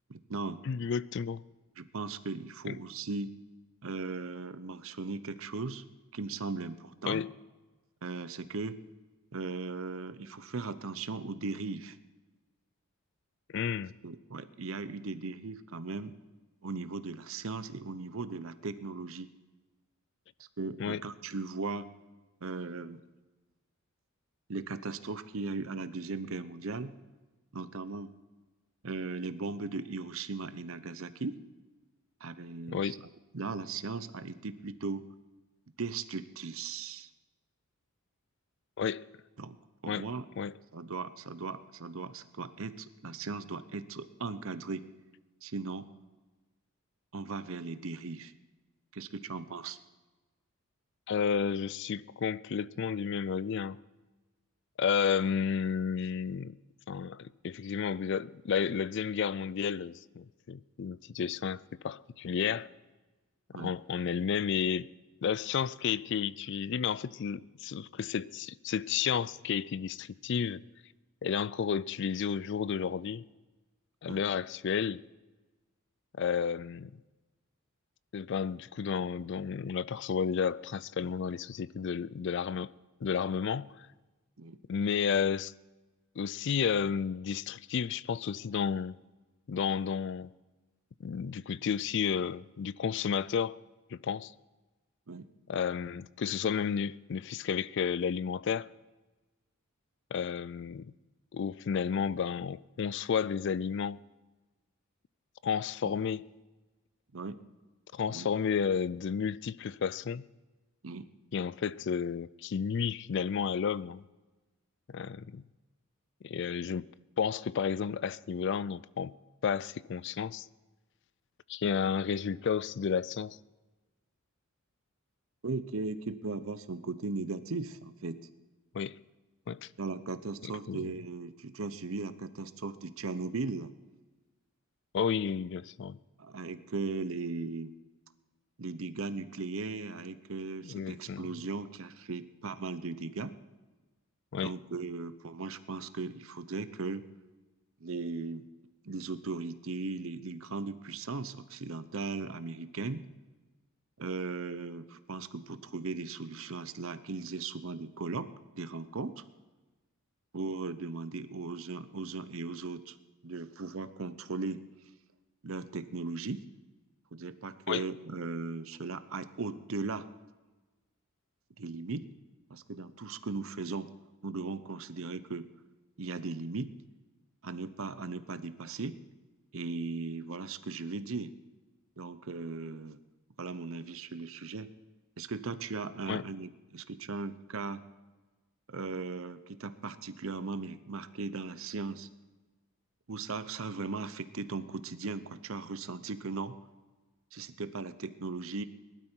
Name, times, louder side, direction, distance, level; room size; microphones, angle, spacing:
voice 1, 0.1-0.6 1.8-3.3 3.8-5.8 6.1-7.2 8.0-8.8 9.3-12.0 14.0-16.1 16.6-19.3 20.6-21.9 22.4-23.0 24.5-26.9 27.5-28.1 28.8-31.4 32.2-33.0 33.3-35.0 35.8-37.1 39.4-39.6 39.8-40.3 40.7-44.8 45.4-45.9 47.1-48.3 48.9-49.8 63.5-63.7 74.1-74.2 84.4-84.6 95.1-95.3 105.8-105.9 107.1-107.4 108.1-108.3 110.8-111.1 125.4-128.2 129.8-133.7 136.2-137.7 138.6-143.3 144.4-147.0 147.8-148.5 148.8-153.0 154.0-159.2 160.3-162.9 163.2-164.6 165.4-166.5 167.1-170.1 171.6-172.1 172.5-173.9 174.2-175.5 176.0-176.7 177.4-179.0 179.5-181.3 182.0-183.0 183.4-184.7 185.2-187.8 188.7-192.1 193.1-196.6 197.3-198.6, right 3 dB, 65° right, 0.8 m, -38 dB
voice 2, 0.6-1.4 2.7-2.8 7.1-7.3 13.5-13.9 20.8-21.0 32.7-33.0 38.8-39.0 39.9-40.1 40.4-40.5 51.1-53.8 54.8-56.6 56.9-62.7 63.6-64.9 65.2-70.6 71.2-73.2 74.0-75.0 76.2-76.9 78.1-82.7 83.0-83.9 84.7-85.5 86.2-89.0 89.5-90.3 91.0-93.6 93.9-94.3 95.5-98.7 100.1-100.9 101.3-104.0 105.4-106.2 107.9-110.2 111.3-114.0 114.9-115.4 116.2-116.9 117.2-119.1 119.4-120.5 121.5-123.4 128.7-129.0 129.5-129.7 130.4-130.9 134.9-136.0 140.6-141.3 144.3-144.5 167.7-167.8 186.1-186.2, left 7 dB, 55° left, 0.3 m, -32 dB
19.0 x 12.0 x 4.5 m
head